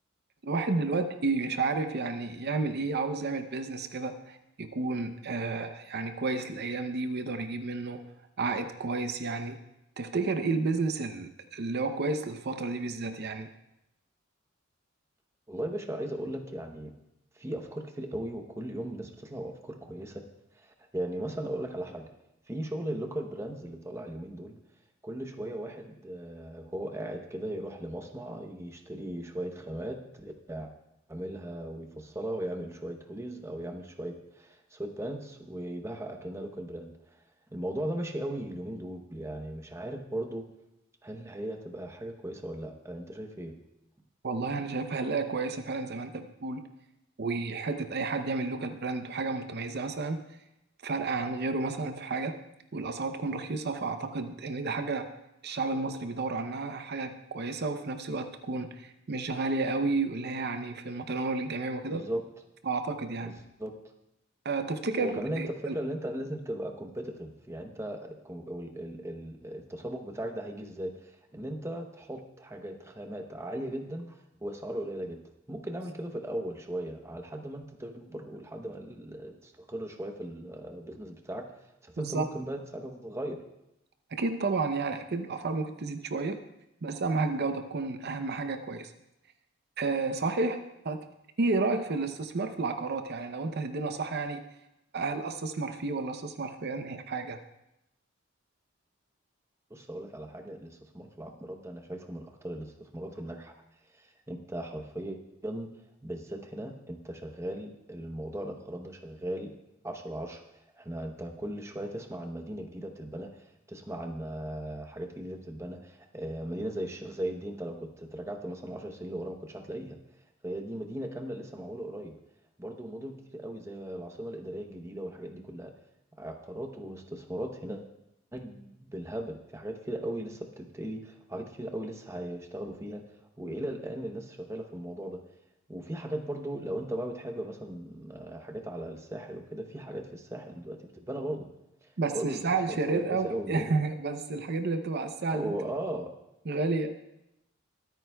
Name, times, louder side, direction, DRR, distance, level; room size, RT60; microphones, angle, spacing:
voice 1, 0.4-8.0 8.4-9.6 10.0-13.5 44.2-46.6 47.2-50.2 50.8-52.4 52.7-55.1 55.4-62.0 62.7-63.3 64.4-65.8 82.0-82.3 84.1-86.4 86.8-88.9 89.8-91.0 91.4-94.4 94.9-97.4 142.0-145.5 146.5-146.9, right 3 dB, 55° right, 8 dB, 0.6 m, -31 dB
voice 2, 15.5-16.9 17.4-20.2 20.5-22.1 22.5-24.6 25.0-30.7 31.1-37.2 37.5-40.4 41.0-43.5 61.9-62.2 63.2-63.3 63.6-63.7 65.0-81.5 81.8-83.4 99.7-103.5 103.9-105.7 106.0-109.5 109.8-120.0 120.4-122.1 122.6-125.7 126.2-127.8 128.3-133.0 133.4-135.2 135.7-141.5 141.8-143.8 145.3-146.1, right 1 dB, 15° right, 5 dB, 0.8 m, -38 dB
22.5 x 9.2 x 2.3 m, 0.88 s
head